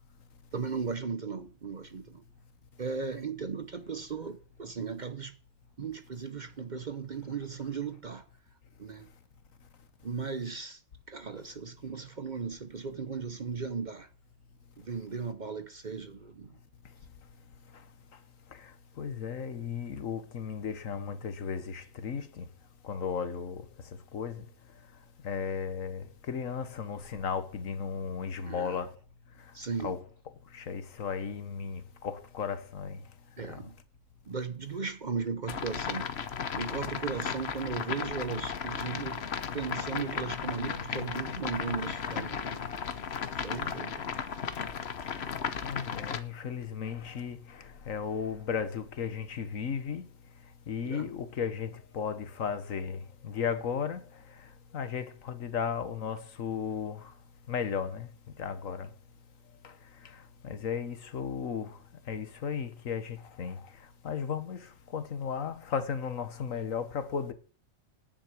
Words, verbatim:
Também não gosto muito não, não gosto muito não. É, entendo que a pessoa, assim, há casos muito específicos que a pessoa não tem condição de lutar, né? Mas, cara, se você, como você falou, né, se a pessoa tem condição de andar, vender uma bala que seja, Pois é, e o que me deixa muitas vezes triste quando eu olho essas coisas é criança no sinal pedindo um esmola sim, ao poxa, isso aí me corta o coração, hein? é, Real. das, de duas formas me corta o coração. Me corta o coração quando eu vejo elas pedindo, pensando que elas estão ali porque alguém mandou elas ficarem. É, infelizmente é o Brasil que a gente vive e É, o que a gente pode fazer de agora, a gente pode dar o nosso melhor, né? De agora. Mas é isso, é isso aí que a gente tem. Mas vamos continuar fazendo o nosso melhor para poder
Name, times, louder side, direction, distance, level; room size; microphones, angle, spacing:
voice 1, 0.5-2.0 2.8-5.3 5.8-8.2 8.8-9.0 10.0-10.8 11.1-14.1 14.9-16.1 28.5-28.8 29.6-30.0 33.4-33.7 34.3-36.0 36.6-39.2 39.5-42.5 43.4-43.9 50.9-51.0, right 5 dB, 40° right, 0.8 m, -36 dB
voice 2, 19.0-22.4 22.9-23.6 24.1-24.4 25.2-28.9 29.8-30.0 30.6-33.0 45.6-47.4 47.9-50.0 50.7-54.0 54.7-57.0 57.5-58.1 58.4-58.9 60.4-61.7 62.1-63.6 64.0-64.6 64.9-67.3, left 6 dB, 80° left, 1.6 m, -35 dB
sound 1, 35.5-46.2, left 7 dB, 55° left, 1.1 m, -35 dB
10.5 x 7.6 x 6.4 m
omnidirectional pair, 1.4 m